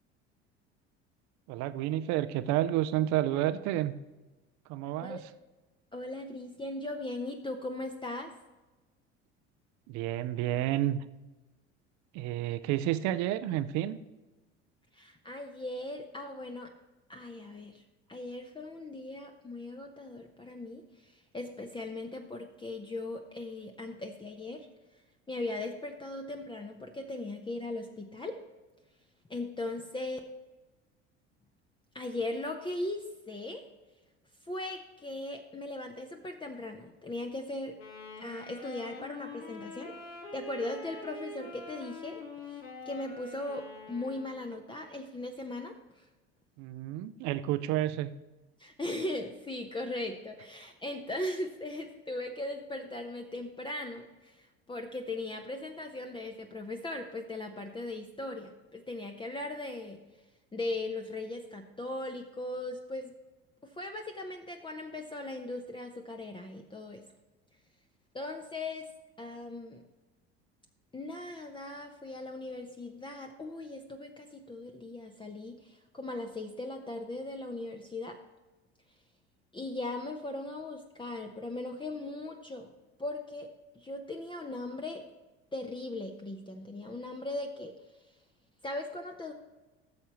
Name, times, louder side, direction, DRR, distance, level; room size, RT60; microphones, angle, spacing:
voice 1, 1.5-3.9 4.7-5.2 9.9-11.0 12.1-14.0 46.6-48.1, right 13 dB, 55° right, 13 dB, 0.7 m, -30 dB
voice 2, 5.9-8.3 14.9-16.7 17.1-17.8 18.1-24.7 25.3-28.4 29.3-30.2 31.9-33.6 34.5-37.8 38.2-39.9 40.3-42.2 42.5-42.6 42.9-46.0 48.6-60.0 60.5-63.1 63.6-67.0 68.1-68.9 69.2-69.8 70.9-78.2 79.5-82.7 83.0-83.5 83.7-85.0 85.5-87.7 88.6-89.3, left 2 dB, 15° left, 3 dB, 0.9 m, -38 dB
Wind instrument woodwind instrument, 37.8-44.7, left 3 dB, 65° left, 1.9 m, -45 dB
15.5 x 6.7 x 3.1 m, 1.1 s
hypercardioid pair, 70°, 33 cm